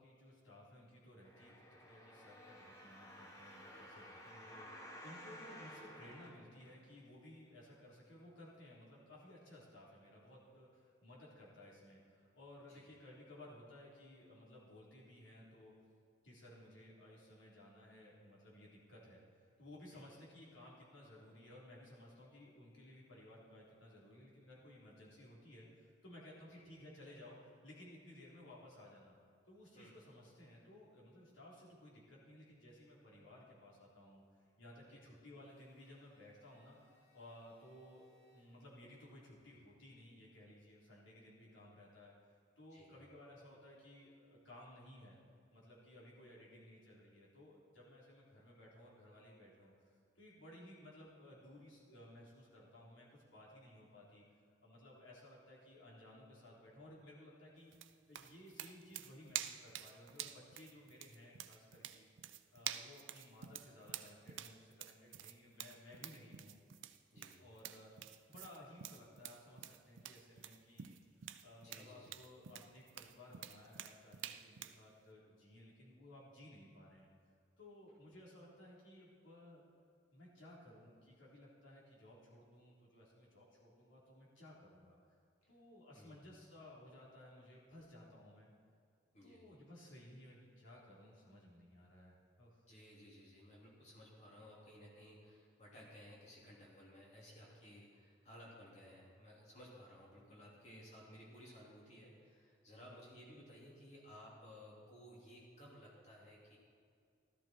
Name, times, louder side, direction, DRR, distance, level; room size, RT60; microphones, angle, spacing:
voice 1, 0.0-15.7 16.2-19.2 19.6-29.2 29.5-36.8 37.1-45.2 45.5-54.2 54.6-57.7 58.1-62.1 62.5-66.6 67.4-67.9 68.3-70.9 71.2-77.1 77.6-79.6 80.1-85.0 85.5-88.5 89.2-92.6, left 1 dB, 90° left, -5 dB, 3.7 m, -58 dB
sound 1, 1.2-7.2 7.8-7.9, equal, 15° left, 1.3 m, -54 dB
Domestic sounds home sounds, 35.4-39.5, left 4 dB, 60° left, 3.0 m, -74 dB
sound 2, 57.7-74.8, right 11 dB, 85° right, 0.5 m, -49 dB
voice 2, 67.1-67.4 71.6-72.2 85.9-86.2 89.1-89.4 92.7-106.6, equal, 35° left, -4 dB, 3.0 m, -58 dB
13.5 x 13.0 x 4.5 m, 2.2 s
head